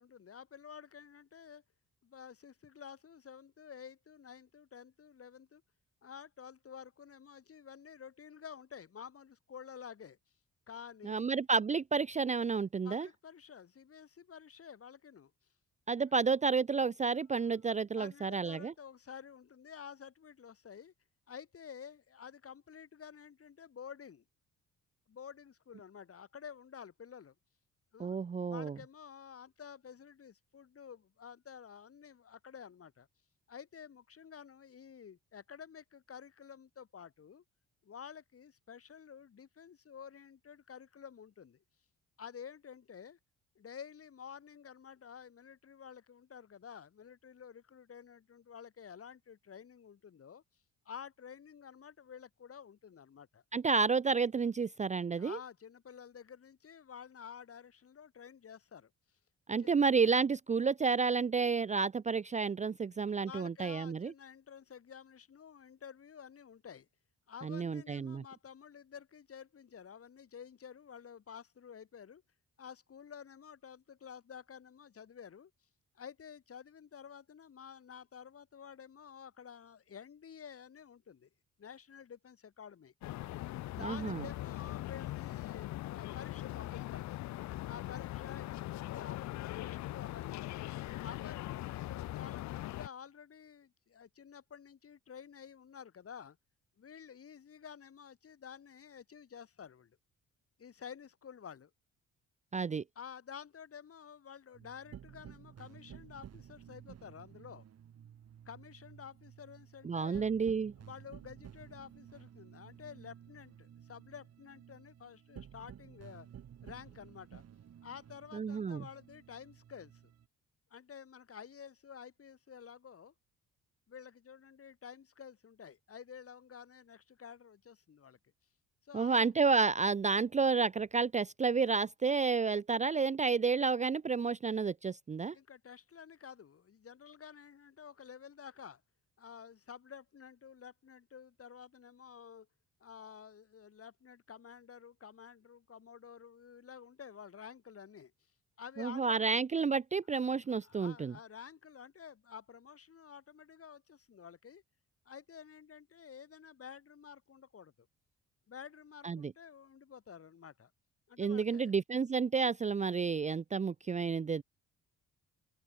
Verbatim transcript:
ఉంటుంది. ఆ పిల్లవాడికేంటంటే బ sixth class, seventh, eighth, ninth, tenth, eleventh, ఆహ్, ట్వెల్త్ వరకునేమో వచ్చి ఇవన్నీ రొటీన్‌గా ఉంటాయి. మామూలు స్కూళ్ళలాగే. కానీ ఆ! మరి పబ్లిక్ పరీక్ష అని ఏమైనా ఉంటుందా? పబ్లిక్ పరీక్ష, సీబీఎస్‌ఈ పరీక్షే వాళ్ళకిను. అదే పదో తరగతిలో ఒకసారి, పన్నెండో తరగతిలో ఒకసారి పన్నెండో అలాగా? తరగతి ఒకసారి ఉంటుంది. ఆ సర్టిఫికేట్‌లొస్తాయి. అయితే అది కంప్లీట్‌గానేంటంటే బోర్డింగ్. బోర్డింగ్ స్కూల్ అనమాట. అక్కడే ఉండాలి పిల్లలు. ఆ! ఓహో! వాళ్ళకేమో అంతా ఫెసిలిటీస్ ఫుడ్డు అంతా అన్నీ అక్కడే అనమాట. అయితే ముఖ్యంగాను ఈ అకాడమిక్ కరిక్యులమ్‌తో పాటు వాళ్ళకి స్పెషల్ డిఫెన్స్ ఓరియెంటెడ్ కరిక్యులమ్ ఉంటుంది. అదేంటంటే డైలీ మార్నింగ్ అనమాట మిలిటరీ వాళ్ళకి ఉంటారు కదా! మిలిటరీలో రిక్రూట్ అయినటువంటి వాళ్ళకి ఎలాంటి ట్రైనింగ్ ఉంటుందో, ఆ ట్రైనింగ్ అనమాట వీళ్ళకి కూడా ఉంటుందనమాట. అంటే ఆరో తరగతి నుంచి ఇస్తారా అండి అది? ఆ! చిన్న పిల్లల దగ్గర నుంచి వాళ్ళని ఆ డైరెక్షన్‌లో ట్రైన్ చేస్తారు. చి అంటే మరి ఇలాంటి స్కూల్‌లో చేరాలంటే రాత పరీక్ష, ఎంట్రన్స్ ఎగ్జామ్ లాంటివి వాళ్ళకి ఆ ఉంటాయా మరి? చిన్న ఎంట్రన్స్ ఎగ్జామినేషను, ఇంటర్వ్యూ అన్నీ ఉంటాయి. అన్నీ అవన్నీనేమో ఉంటాయన్నమాట. మా తమ్ముళ్ళిద్దరికీ చేర్పించారు. అవన్నీ చేయించారు. వాళ్ళు పాస్ త్రూ అయిపోయారు. ఆ స్కూల్లోనేమో టెన్త్ క్లాస్ దాకానేమో చదివారు. అయితే చదివిన తర్వాతన మా నా తర్వాత వాడేమో అక్కడ ఎన్‌డీఏ అని ఉంటుంది. National defence academy. ఆహా! దానికేమో వీళ్ళని ఆహ్, పరీక్ష పంపిస్తారు. ఆ పరీక్ష, ఇంటర్వ్యూలు, టెస్టులు అవన్నీ. అవన్నీనేమో చాలా మందికి ఆల్రెడీ ఆహ్, చిన్నప్పటి నుంచి ట్రైన్ అయ్యి ఉన్నారు కదా! వీళ్ళు ఈజీగానేమో వచ్చి దాన్ని అచీవ్ చేస్తారు వీళ్ళు. ఈ సైనిక్ స్కూల్ వాళ్ళు. అది. ఆ! దాంతోటేమో వాళ్ళు డైరెక్ట్‌గానేమో కమిషన్డ్ ఆఫీసర్స్ అయిపోతారు అందులో. కమిషన్డ్ ఆఫీసర్ అనేసంటే బావుందండి. వాళ్ళు గెజిటెడ్ ఆఫీసర్ కింద. అంటే లెఫ్టినెంట్, సబ్ లెఫ్టినెంట్ అని ఫస్ట్ స్టార్టింగ్ ర్యాంక్ అనమాట. ఆ ఆహా! తర్వాతంతా వాళ్ళది టైమ్ స్కేల్స్. అంటే మనకు ఐఏఎస్, ఐపీఎస్ ఎలాగో వీళ్ళకి చూడండి టైమ్ స్కేల్స్ ఉంటాయి. ఐదు ఏళ్ళు అవ్వంగానే నెక్స్ట్ క్యాడర్ వచ్చేస్తుంది వాళ్ళకి. సో, ఓహో! అలా అంటే వ ఆహ్, దాంట్లో రకరకాల టెస్ట్‌లవి రాస్తే వెళ్తారా? లేదంటే ఐదు ఏళ్ళు అవ్వగానే ప్రమోషన్ అన్నదొచ్చేస్తుందా? ఇంకా టెస్ట్‌లని కాదు. జనరల్‌గానేంటంటే ఒక లెవెల్ దాకా ఆహ్, సబ్ లెఫ్టినెంటు, లెఫ్టినెంటు తర్వాతనేమో ఆహ్, లెఫ్టినెంట్ కమాండరు, కమాండరు, కమోడోరు ఇలా ఉంటాయి వాళ్ళ ర్యాంకులన్నీ. అవి ఓహో! ఆ ఆటోమేటిక్ ర్యాంకులను బట్టి ప్రమోషన్ వస్తూ ఆ! ఉంటుంది. ఆ ర్యాంకులు అంటే ఆ ప్రమోషన్ ఆటోమేటిక్‌గా వచ్చేస్తుంది వాళ్ళకి. అయితే ఏంటంటే ఏదైనా బ్యాడ్ రిమార్క్ ఉండకూడదు. బ్యాడ్ రిమార్క్ అది. ఉంటే ఉండిపోతారనమాట. అంటే వాళ్ళకి ఎందుకంటే డిఫెన్స్ అంటే అసలు మరి ఎంత ముఖ్యమైనది.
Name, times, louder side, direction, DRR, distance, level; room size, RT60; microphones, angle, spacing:
voice 1, 0.0-1.6 2.0-5.6 6.0-10.2 10.7-11.4 12.8-15.3 18.0-20.9 21.3-24.2 25.1-27.3 27.9-28.2 28.5-33.1 33.5-37.4 37.8-41.6 42.2-43.2 43.5-50.4 50.8-53.4 55.2-58.9 59.6-59.7 63.0-66.9 67.3-72.2 72.6-75.5 75.9-81.3 81.6-82.9 83.7-87.1 87.6-90.5 91.0-96.4 96.8-100.0 100.6-101.7 102.9-107.6 108.4-110.3 110.8-116.3 116.6-117.4 117.8-119.9 120.7-123.1 123.9-128.2 128.8-129.3 135.3-138.8 139.2-142.5 142.8-148.1 148.6-149.3 150.5-154.6 155.0-157.9 158.5-160.7 161.1-161.7, left 7 dB, 50° left, 4.7 m, -51 dB
voice 2, 11.0-13.1 15.9-18.7 28.0-28.7 53.5-55.4 59.5-64.1 67.4-68.2 83.8-84.2 102.5-102.8 109.8-110.7 118.3-118.8 128.9-135.3 148.8-151.1 159.0-159.3 161.2-164.4, right 5 dB, 25° right, 0.5 m, -31 dB
sound 1, 83.0-92.9, left 16 dB, 70° left, 0.5 m, -41 dB
sound 2, 104.5-120.3, right 9 dB, 55° right, 2.1 m, -54 dB
open air
cardioid pair, 90°, 30 cm